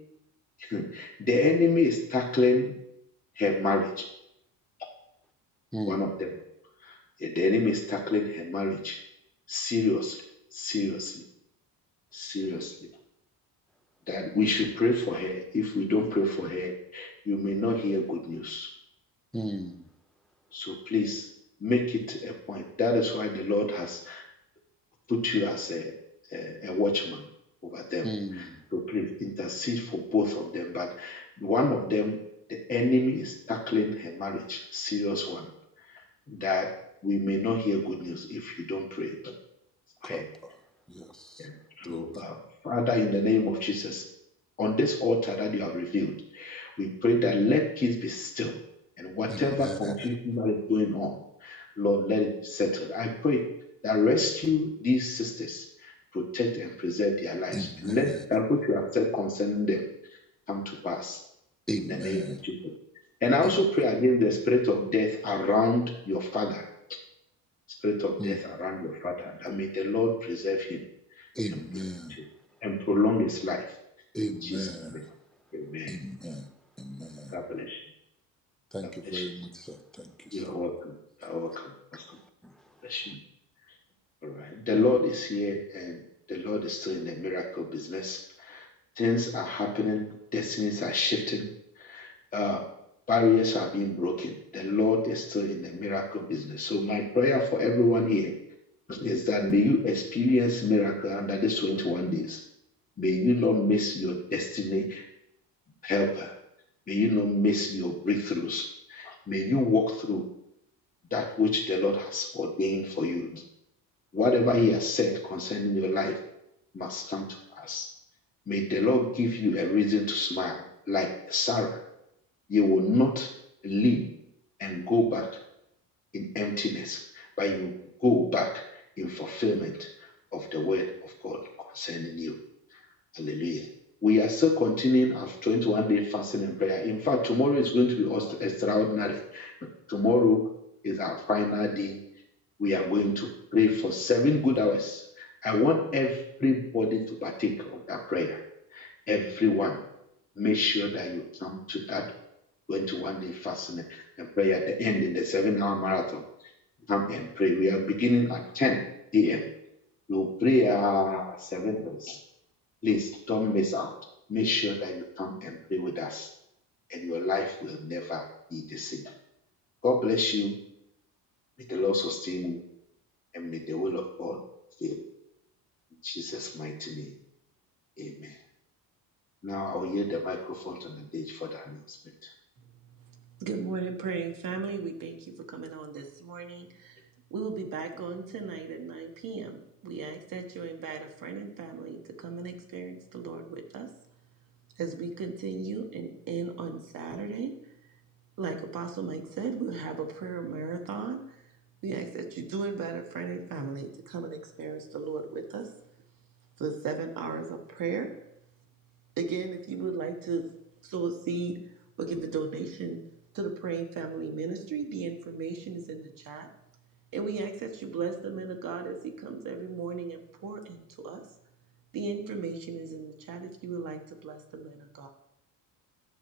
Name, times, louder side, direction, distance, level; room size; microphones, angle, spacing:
voice 1, 0.6-2.7 3.4-4.1 5.9-6.3 6.8-9.0 9.5-10.2 10.5-11.2 12.1-12.7 14.1-18.7 20.5-21.2 21.6-24.2 25.1-25.9 26.3-27.2 27.6-28.1 28.4-28.5 28.7-32.2 32.5-35.5 35.9-36.7 37.0-39.3 40.0-40.3 41.4-42.4 42.6-44.0 44.6-48.6 49.0-53.4 53.8-59.8 60.5-61.2 61.7-62.7 63.2-66.6 67.8-70.8 71.2-71.3 72.6-73.7 74.4-74.7 74.9-75.0 75.5-75.9 77.3-77.8 79.0-79.2 80.3-80.9 81.2-82.0 82.8-83.2 84.2-86.0 86.3-88.7 89.0-91.5 91.8-92.6 93.1-98.3 98.9-102.4 103.0-105.0 105.8-106.3 106.9-110.2 111.1-113.4 114.1-116.2 116.7-117.3 117.6-117.8 118.5-121.8 122.5-123.3 123.6-124.0 124.6-125.3 126.1-127.7 128.0-128.5 129.0-129.9 130.3-132.3 133.1-133.7 134.0-139.5 139.9-140.4 140.8-142.0 142.6-148.4 148.7-149.8 150.4-152.0 152.7-156.2 156.9-158.8 159.1-159.4 160.1-162.2 162.8-163.9 164.3-166.3 166.9-168.2 168.5-169.1 169.8-170.6 171.7-172.6 173.3-174.4 174.8-175.0 176.0-177.1 178.0-178.3 179.4-182.0 182.2-182.3, left 2 dB, 20° left, 1.2 m, -28 dB
voice 2, 19.3-19.8 28.0-28.6 40.0-40.6 40.9-41.5 41.9-42.0 49.3-50.1 57.5-58.2 61.7-62.4 63.4-63.6 68.2-68.4 71.3-72.2 74.1-75.1 75.9-76.5 76.8-77.4 78.7-80.5 81.2-81.3 82.4-82.5, equal, ahead, 0.6 m, -36 dB
voice 3, 183.4-187.0 187.3-193.9 194.8-197.5 198.4-201.4 201.8-205.7 206.6-208.1 209.2-210.5 210.8-211.6 212.0-213.0 213.3-216.5 217.1-221.2 221.9-225.1, right 5 dB, 55° right, 1.3 m, -35 dB
11.5 x 7.0 x 3.1 m
cardioid pair, 130°, 39 cm